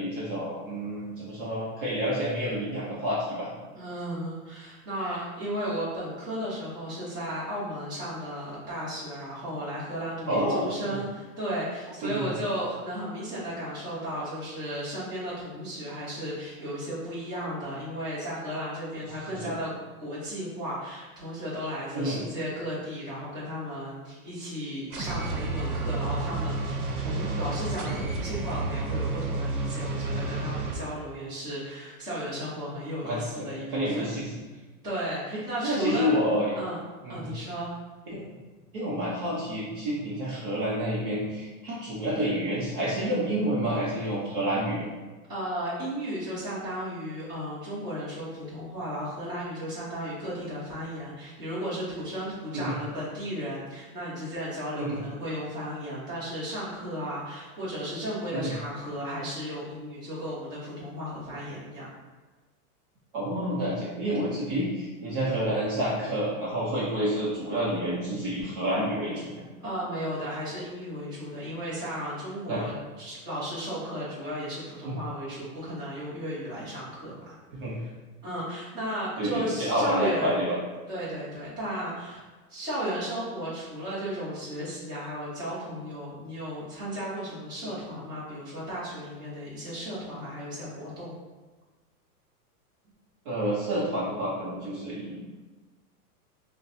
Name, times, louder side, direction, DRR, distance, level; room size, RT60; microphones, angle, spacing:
voice 1, 0.0-3.5 5.0-5.1 10.3-10.7 12.0-12.3 19.3-19.5 21.9-22.2 33.0-33.5 33.7-34.3 35.3-36.5 37.0-37.3 38.1-38.2 38.7-44.9 52.6-52.8 54.8-55.0 58.3-58.5 63.1-69.3 72.5-72.6 74.8-75.0 77.6-77.8 79.2-80.6 93.3-95.2, equal, 35° right, -6 dB, 0.8 m, -29 dB
voice 2, 3.7-19.7 20.0-34.1 34.8-36.1 36.6-36.8 37.1-37.7 45.3-61.9 69.6-77.1 77.6-77.9 78.2-80.3 80.9-82.2 82.5-91.2, equal, 10° right, -11 dB, 0.9 m, -34 dB
sound 1, 24.9-30.8, right 2 dB, 65° right, 1.0 m, -30 dB
6.3 x 2.2 x 2.7 m, 1.3 s
supercardioid pair, 175°, 46 cm